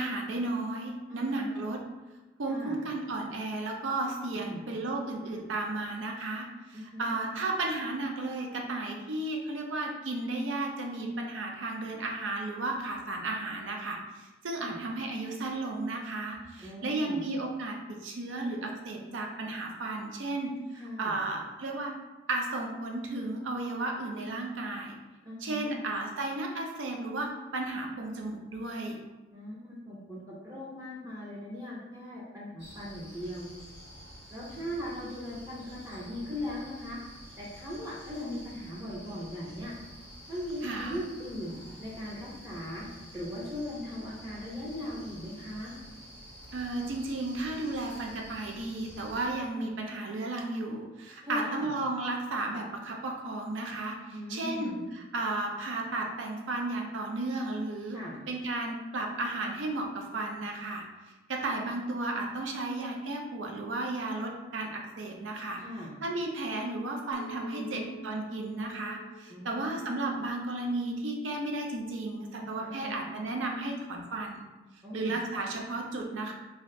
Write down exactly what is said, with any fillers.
อาหารได้น้อย น้ำหนักลด ภูมิคุ้มกันอ่อนแอ แล้วก็เสี่ยงเป็นโรคอื่น ๆ ตามมานะคะ อือฮึ อ่า ถ้าปัญหาหนักเลย กระต่ายที่เขาเรียกว่ากินได้ยาก จะมีปัญหาทางเดินอาหาร หรือว่าขาดสารอาหารน่ะค่ะ ซึ่งอาจทำให้อายุสั้นลงนะคะ อืและยังมีม โอกาสติดเชื้อ หรืออักเสบจากปัญหาฟัน เช่น ค่อ่ะ า เรียกว่าอาจส่งผลถึงอวัยวะอื่นในร่างกาย อือเฮช่น ึ อ่า ไซนัสอักเสบ หรือว่าปัญหาโพรงจมูกด้วย อืม ส่งผลกับโรคมากมายเลยนะเนี่ย แค่ปัญหาฟันอย่างเดียว แล้วถ้าเราดูแลฟันกระต่ายดีขึ้นแล้วนะคะ แต่เขาอะก็ยังมีปัญหาบ่อย ๆ แบบเนี้ย มันมีคทางเลื่ะ อกอื่นในการรักษา หรือว่าช่วยบรรเทาอาการระยะยาวอีกไหมคะ? เอ่อ จริง ๆ ถ้าดูแลฟันกระต่ายดี แต่ว่ายังมีปัญหาเรื้อรังอยู่ อาจต้องลองรักษาแบบประคับประคองนะคะ อืเช่น ม อ่า ผ่าตัดแต่งฟันอย่างต่อเนื่อง หรือค่ะ เป็นการปรับอาหารให้เหมาะกับฟันน่ะค่ะ กระต่ายบางตัวอาจต้องใช้ยาแก้ปวด หรือว่ายาลดการอักเสบน่ะค่ะ ค่ถ้าะ มีแผล หรือว่าฟันทำให้เจ็บตอนกินนะคะ อืแต่ว่าสำหรับบางกรณีที่แก้ไม่ได้จริง ๆ สัตวแพทย์อาจจะแนะนำให้ถอนฟัน หรือรักษาเฉพาะจุดนะคะ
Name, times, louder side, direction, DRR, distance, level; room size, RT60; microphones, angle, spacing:
voice 1, 0.0-1.8 2.4-21.9 22.3-25.0 25.4-29.0 40.6-40.9 46.5-58.0 58.3-60.9 61.3-65.6 66.0-74.4 74.9-76.3, right 2 dB, 90° right, 1 dB, 0.5 m, -34 dB
voice 2, 1.1-1.6 2.5-2.8 4.3-4.7 6.7-7.1 14.6-14.8 16.6-17.2 20.7-21.2 25.2-25.8 29.3-33.5 34.3-37.0 37.4-39.7 40.3-41.5 41.8-42.9 43.1-45.7 51.2-51.7 54.1-54.8 57.9-58.2 65.6-65.9 67.6-67.9 69.3-69.6 72.6-72.9 74.8-75.2, left 1 dB, 15° right, -6 dB, 0.4 m, -39 dB
sound 1, 32.6-49.2, equal, 65° right, 1.5 m, -49 dB
Chink clink, 67.1-72.3, equal, 65° left, 0.6 m, -52 dB
2.6 x 2.5 x 3.1 m, 1.1 s
head